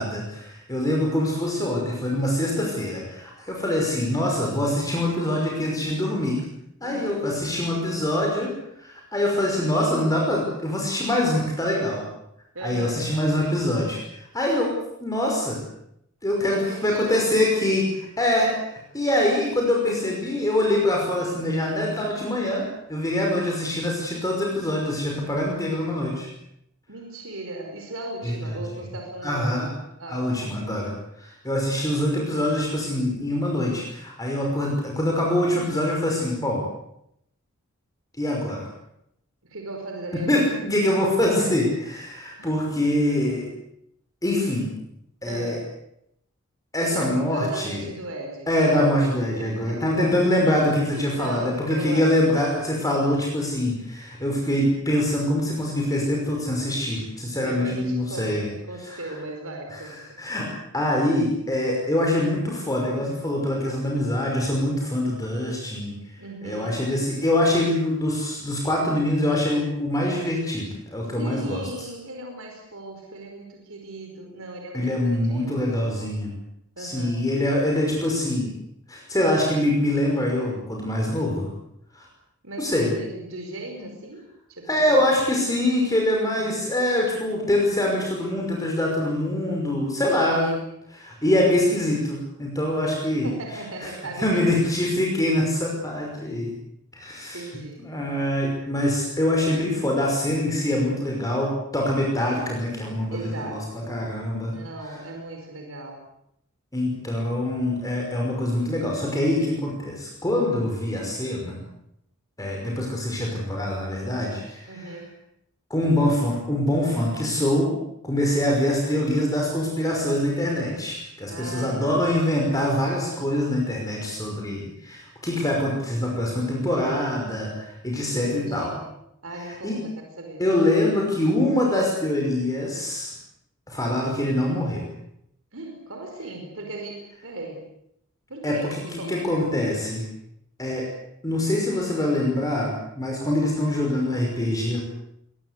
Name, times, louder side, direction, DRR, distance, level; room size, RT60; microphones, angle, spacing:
voice 1, 0.0-6.4 6.8-12.0 12.6-14.7 15.0-15.6 16.2-18.5 18.9-26.3 28.2-28.6 29.2-29.7 30.1-30.9 31.2-36.6 38.2-38.7 40.1-43.4 44.2-44.7 45.2-45.6 46.7-47.8 48.5-58.5 58.9-59.0 60.2-60.5 60.7-65.9 66.4-71.6 74.7-76.3 76.8-78.5 78.9-81.5 81.9-82.1 82.6-82.9 84.7-90.5 91.0-93.3 93.8-93.9 94.2-96.5 96.9-97.4 97.8-103.6 103.9-104.5 106.7-111.6 112.4-114.7 115.7-117.7 118.0-128.7 129.6-129.8 130.4-133.1 133.7-134.8 138.4-140.0 140.6-140.9 141.2-144.8, left 1 dB, 15° left, -1 dB, 5.6 m, -24 dB
voice 2, 6.8-7.1 12.5-13.1 16.4-17.4 18.4-18.5 23.2-24.1 26.9-29.7 30.0-30.5 31.8-32.0 39.4-40.6 40.9-41.5 42.4-42.9 45.2-45.7 46.8-48.8 49.4-50.2 50.9-52.1 57.4-60.2 66.2-66.9 71.1-76.2 76.8-77.2 82.4-84.2 84.5-85.0 85.3-85.6 86.4-86.6 90.0-90.6 92.8-92.9 93.2-94.5 97.3-97.9 103.1-103.9 104.5-106.0 114.7-115.1 121.3-122.1 128.1-128.8 129.2-130.4 135.5-137.7 138.3-139.3, right 2 dB, 70° right, 2 dB, 5.0 m, -37 dB
22.5 x 21.0 x 8.4 m, 0.77 s
head